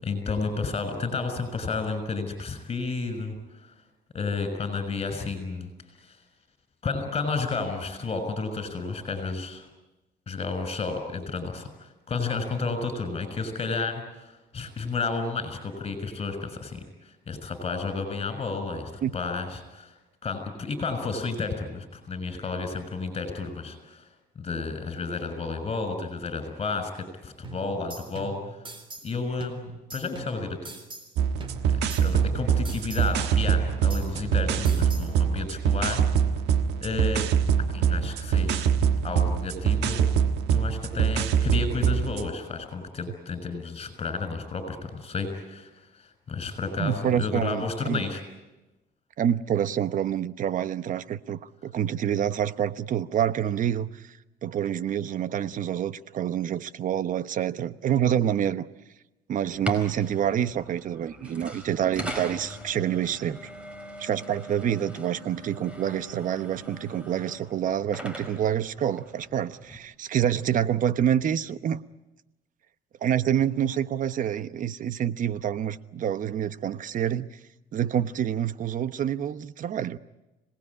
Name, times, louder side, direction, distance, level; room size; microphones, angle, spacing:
voice 1, 0.0-3.3 4.1-5.7 6.0-6.1 6.8-9.6 10.3-19.9 20.2-24.0 24.4-28.4 29.0-30.6 31.7-36.0 36.8-37.2 37.7-38.6 39.0-40.1 40.5-45.7 46.3-48.2, left 4 dB, 35° left, 6.5 m, -31 dB
sound 1, 27.4-29.1 29.4-31.1 31.4-33.1 33.4-35.1, right 2 dB, 30° right, 3.9 m, -42 dB
sound 2, 31.2-42.3, right 7 dB, 85° right, 1.5 m, -24 dB
voice 2, 46.8-48.1 49.2-54.2 54.4-58.6 59.3-63.5 64.0-71.8 73.0-77.4 77.7-80.0, right 10 dB, 50° right, 1.0 m, -27 dB
sound 3, 59.4-69.8, left 1 dB, 5° right, 4.6 m, -41 dB
26.0 x 19.5 x 9.9 m
cardioid pair, 110°, 17 cm